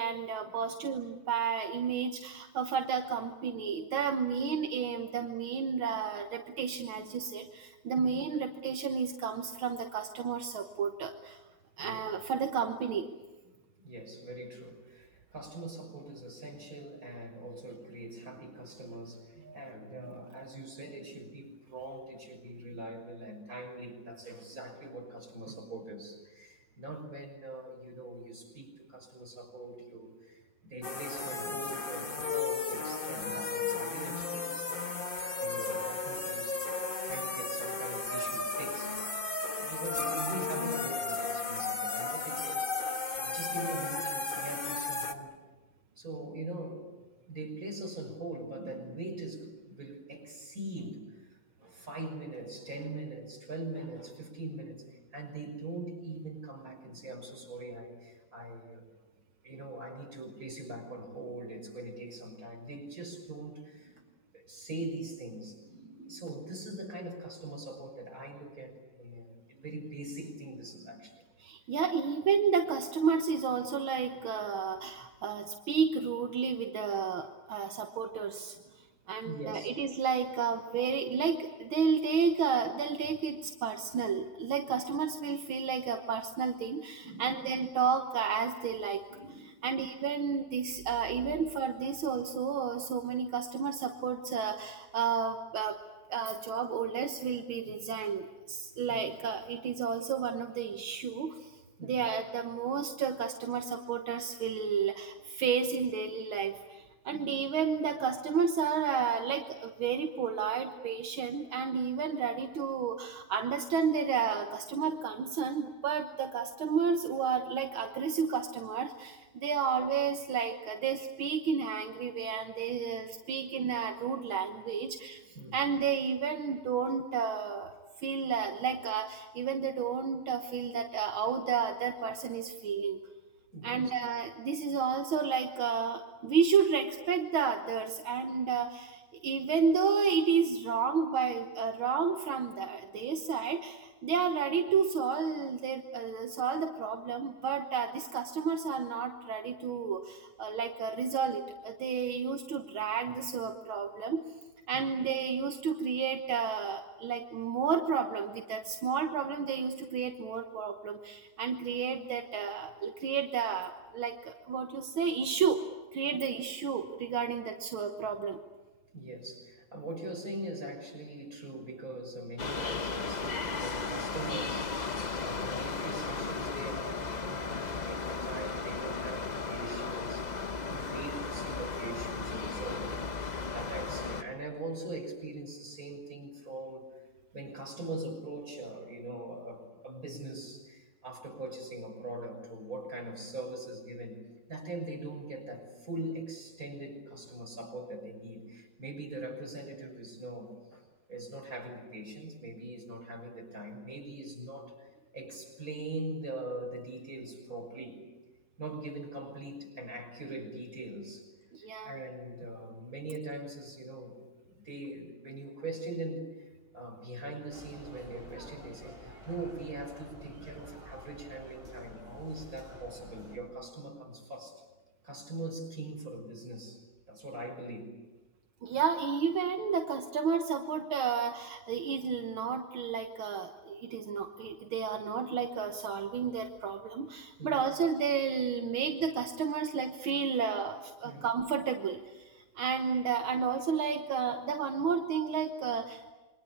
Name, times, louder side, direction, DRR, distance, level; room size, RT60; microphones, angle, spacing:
voice 1, 0.0-11.4 11.8-13.1 71.4-78.6 79.1-89.0 89.4-95.8 96.1-125.2 125.5-127.7 128.0-133.0 133.6-154.3 154.7-165.6 165.9-168.4 211.5-212.0 228.6-246.1, right 6 dB, 80° right, 5 dB, 2.0 m, -31 dB
voice 2, 6.9-7.3 8.0-8.1 11.8-12.0 13.8-34.8 35.1-39.0 39.6-42.7 43.2-45.3 46.0-46.9 47.3-51.0 51.6-54.8 55.1-58.9 59.4-64.0 64.3-71.2 78.5-78.6 79.2-79.7 87.0-87.5 89.1-89.9 91.1-91.4 98.9-99.0 101.8-102.0 107.1-107.3 125.3-125.6 133.5-133.9 154.7-154.9 166.1-166.2 168.9-182.9 183.5-186.9 187.3-194.2 194.5-200.8 201.1-204.9 205.1-208.0 208.6-211.3 211.8-214.2 214.5-216.3 216.7-224.6 225.0-226.8 227.1-227.9 237.4-237.6 241.0-241.3, right 2 dB, 40° right, 2 dB, 6.6 m, -42 dB
sound 1, 30.8-45.1, left 4 dB, 30° left, 1.6 m, -34 dB
sound 2, 172.4-184.2, left 4 dB, 50° left, 0.5 m, -35 dB
sound 3, 217.5-223.4, equal, 15° right, 7.4 m, -50 dB
28.0 x 23.5 x 8.6 m, 1.2 s
omnidirectional pair, 2.2 m